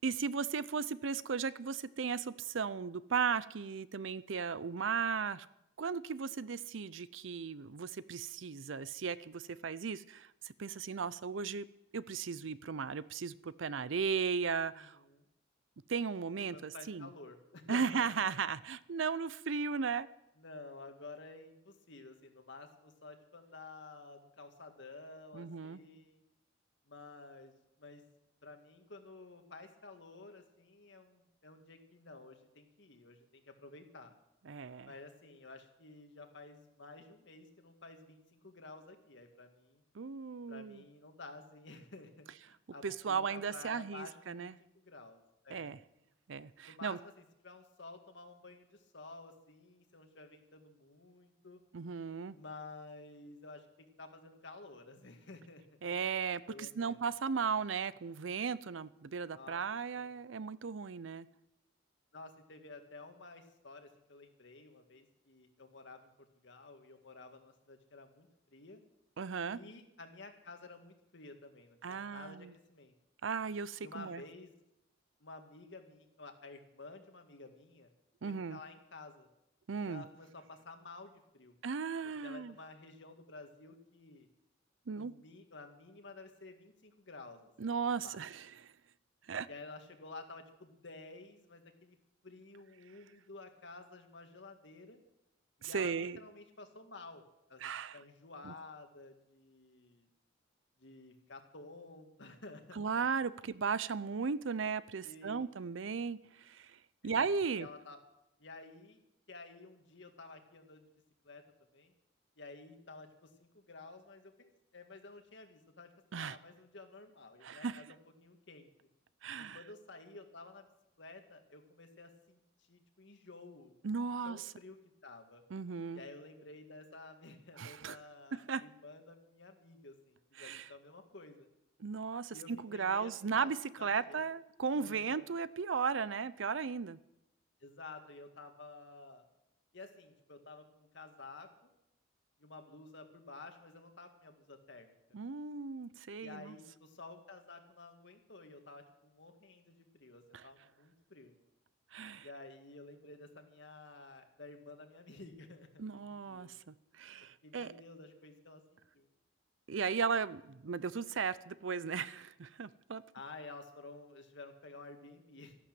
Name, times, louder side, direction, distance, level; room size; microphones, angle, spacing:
voice 1, 0.0-5.5 5.8-11.7 11.9-15.0 15.9-17.1 17.7-20.1 25.3-25.8 34.5-34.9 39.9-40.8 42.8-44.5 45.5-45.8 46.3-47.0 51.7-52.4 55.8-61.3 69.2-69.6 71.8-72.5 73.2-74.2 78.2-78.6 79.7-80.0 81.6-82.5 84.9-85.1 87.6-88.7 89.3-89.5 95.6-96.2 97.6-98.0 98.4-98.5 102.8-106.8 107.0-107.7 116.1-116.4 117.4-117.8 119.2-119.6 123.8-124.4 125.5-126.0 127.6-128.0 128.3-128.6 130.4-130.7 131.8-137.0 145.1-146.5 150.3-150.5 151.9-152.3 155.8-157.7 159.7-163.0, right 5 dB, 80° right, 0.6 m, -36 dB
voice 2, 14.7-15.3 16.5-18.1 20.4-26.2 26.9-28.0 28.4-34.1 34.9-39.8 40.5-45.7 46.7-51.6 52.3-55.8 56.5-57.1 59.3-59.6 59.9-60.1 62.1-68.8 69.5-72.9 73.8-74.5 75.2-77.9 78.2-79.3 79.8-81.6 82.0-84.3 84.9-87.5 88.0-88.2 89.5-92.0 92.2-95.0 95.6-97.2 97.5-100.1 100.8-102.8 105.0-105.5 107.0-108.0 108.4-109.0 109.3-110.9 111.2-111.4 111.7-111.9 112.4-118.7 119.4-120.7 121.0-122.4 122.7-123.7 124.3-125.4 125.9-131.5 132.3-133.5 133.8-134.2 134.8-135.3 137.6-139.2 139.7-141.5 142.4-145.0 146.2-151.4 152.2-156.5 157.4-158.6 158.9-159.1 163.1-165.6, left 3 dB, 65° left, 1.9 m, -52 dB
13.0 x 11.5 x 7.5 m
head